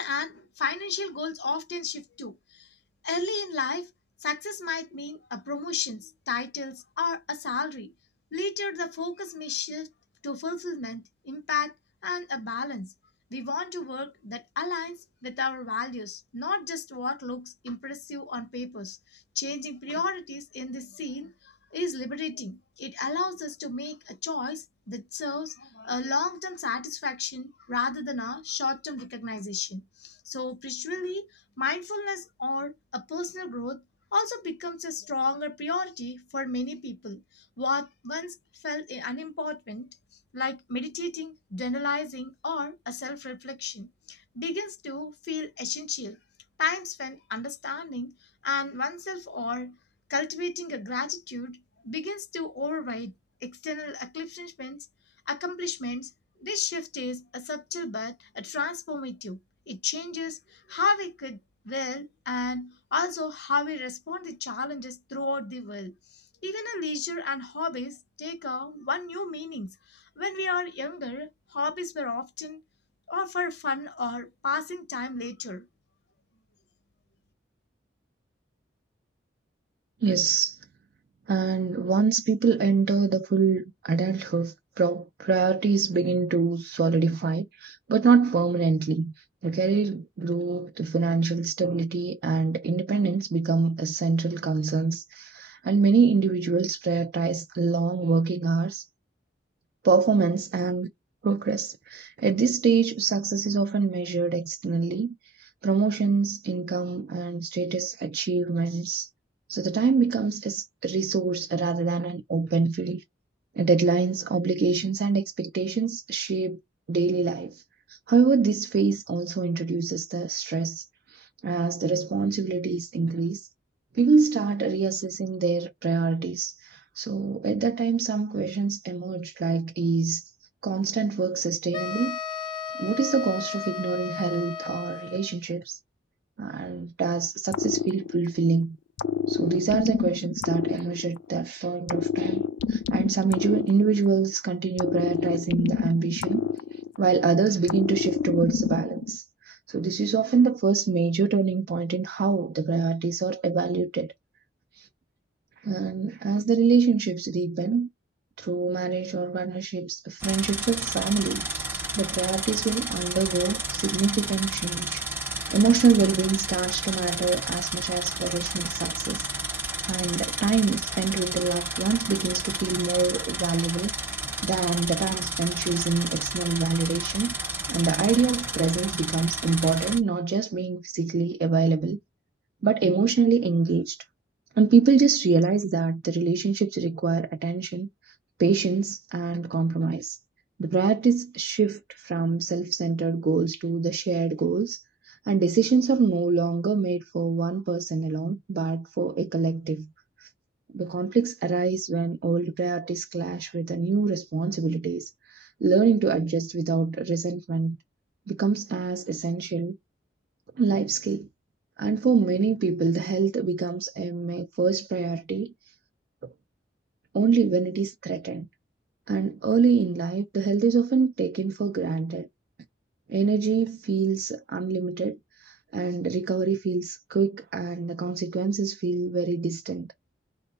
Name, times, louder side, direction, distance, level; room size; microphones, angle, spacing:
voice 1, 0.0-2.7 3.0-3.9 4.2-7.9 8.3-9.9 10.2-11.7 12.0-12.9 13.3-21.3 21.7-31.3 31.6-33.8 34.1-37.2 37.6-38.4 38.6-39.9 40.3-46.2 46.6-48.1 48.4-49.8 50.1-51.6 51.8-53.1 53.4-54.8 55.3-56.1 56.4-59.4 59.7-61.4 61.6-65.9 66.4-72.6 73.1-75.7, left 3 dB, 65° left, 0.7 m, -32 dB
voice 2, 80.0-80.6 81.3-89.1 89.4-98.9 99.8-100.9 101.2-109.1 109.5-113.0 113.6-116.6 116.9-117.6 117.9-123.5 123.9-130.3 130.6-132.2 132.8-135.8 136.4-138.8 139.3-154.1 154.8-154.9 155.6-157.9 158.4-165.0 165.5-169.3 169.8-173.9 174.2-177.3 177.7-182.0 182.6-184.0 184.6-188.1 188.4-190.2 190.6-199.9 200.2-200.3 200.7-207.8 208.3-209.8 210.6-211.3 211.8-215.5 217.1-218.5 219.1-222.3 223.1-229.9, right 5 dB, 55° right, 0.3 m, -25 dB
sound 1, 131.7-135.4, left 7 dB, 25° left, 0.4 m, -34 dB
sound 2, 137.5-138.5 139.0-141.4 141.9-144.3 144.8-147.2 147.7-149.2, left 7 dB, 90° left, 0.3 m, -28 dB
sound 3, 160.2-180.0, right 2 dB, 10° right, 0.7 m, -32 dB
4.2 x 2.2 x 4.0 m
head